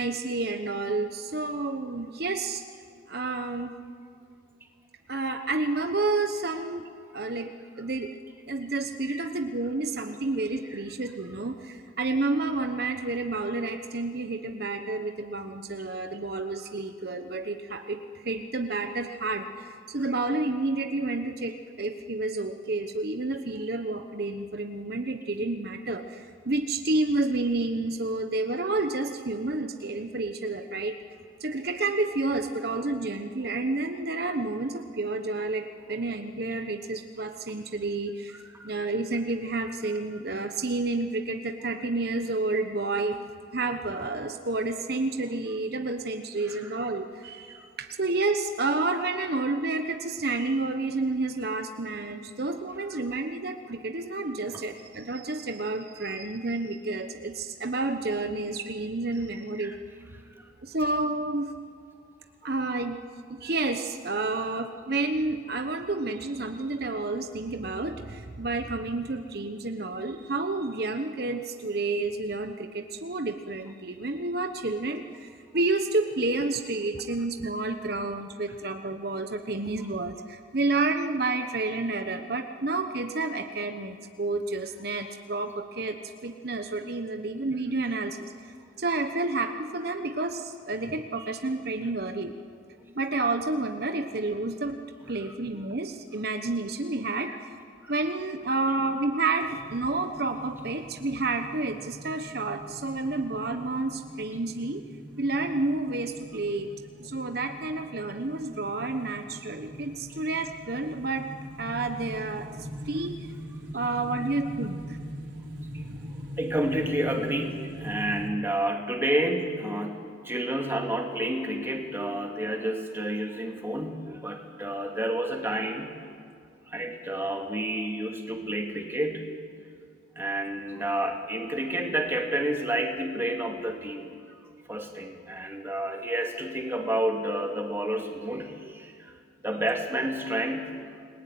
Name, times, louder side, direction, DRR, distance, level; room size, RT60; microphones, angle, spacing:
voice 1, 0.0-2.6 3.1-3.7 5.1-8.2 8.5-30.9 31.4-43.2 43.5-59.7 60.6-61.5 62.4-63.0 63.3-92.3 92.9-94.8 95.1-97.6 97.9-104.8 105.2-106.7 107.0-111.3 111.6-113.3 113.7-115.0, right 2 dB, 55° right, 6 dB, 1.2 m, -30 dB
sound 1, 99.4-118.3, equal, 75° right, 3.9 m, -42 dB
voice 2, 116.4-126.1 126.7-129.2 130.2-139.1 139.4-140.8, right 1 dB, 10° right, 2 dB, 2.6 m, -30 dB
30.0 x 20.0 x 9.5 m, 2.2 s
head